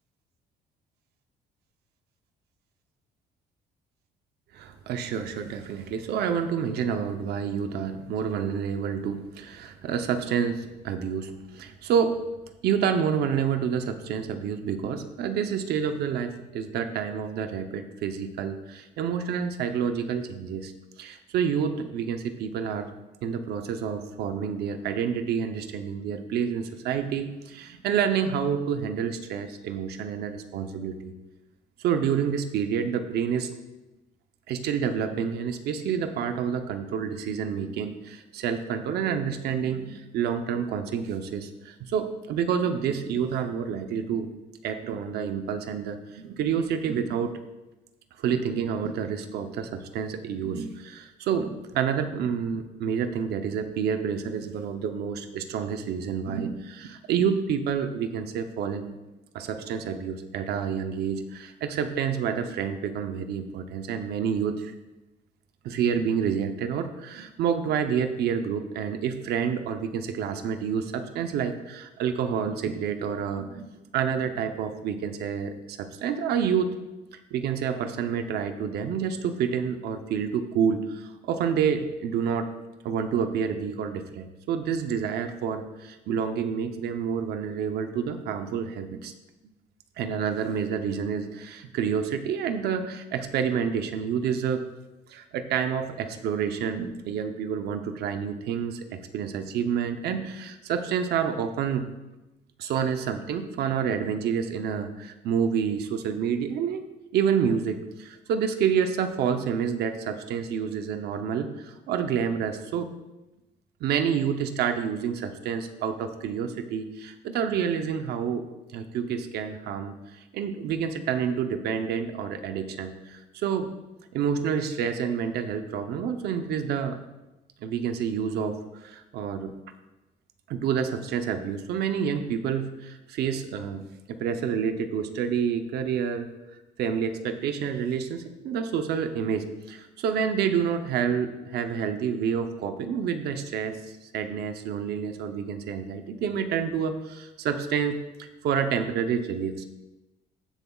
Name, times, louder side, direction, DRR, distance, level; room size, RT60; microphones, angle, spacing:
voice 1, 4.5-12.2 12.6-20.7 21.0-22.9 23.2-31.1 31.8-33.5 34.5-44.3 44.6-47.4 48.2-59.0 59.3-64.7 65.6-73.7 73.9-76.8 77.3-82.5 82.8-89.1 90.0-94.7 95.1-101.9 102.6-106.8 107.1-112.9 113.8-118.4 118.7-123.7 124.1-127.0 127.6-129.5 130.5-136.3 136.8-149.7, right 7 dB, 75° right, 8 dB, 0.7 m, -28 dB
15.5 x 6.8 x 2.4 m, 1.0 s
cardioid pair, 110°, 17 cm